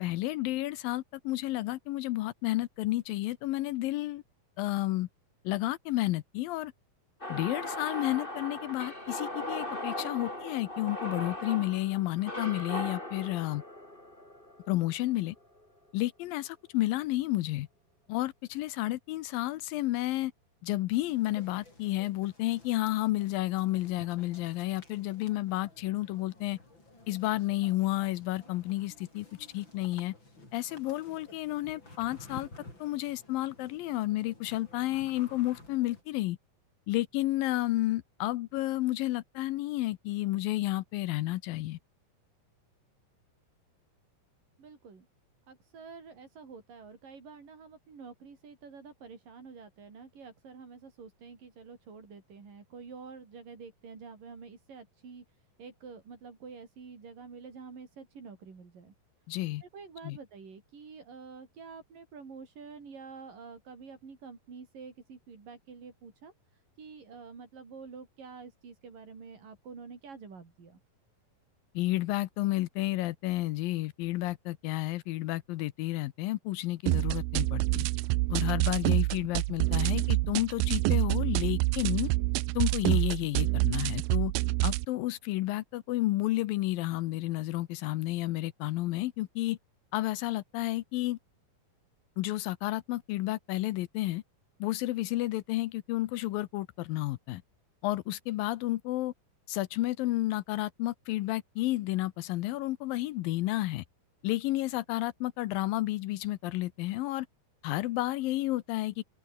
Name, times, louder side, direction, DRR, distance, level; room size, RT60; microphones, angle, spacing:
voice 1, 0.0-4.2 4.6-5.1 5.4-6.7 7.3-13.6 14.7-15.4 15.9-17.7 18.1-20.3 20.6-26.6 27.1-29.3 29.5-30.1 30.5-32.5 32.8-36.4 36.9-41.8 59.3-59.6 60.0-60.2 71.7-77.8 78.3-82.1 82.6-84.3 84.6-89.6 89.9-91.2 92.2-94.2 94.6-97.4 97.8-99.1 99.5-103.8 104.2-107.3 107.6-109.0, left 17 dB, 80° left, 2.5 m, -31 dB
sound 1, 7.2-15.4, left 1 dB, 15° left, 7.6 m, -39 dB
sound 2, 20.9-36.0, left 2 dB, 30° left, 8.5 m, -54 dB
voice 2, 44.6-45.1 45.5-58.9 59.6-70.8, right 5 dB, 65° right, 6.8 m, -48 dB
sound 3, 76.9-84.9, right 21 dB, 85° right, 2.4 m, -27 dB
open air
omnidirectional pair, 4.2 m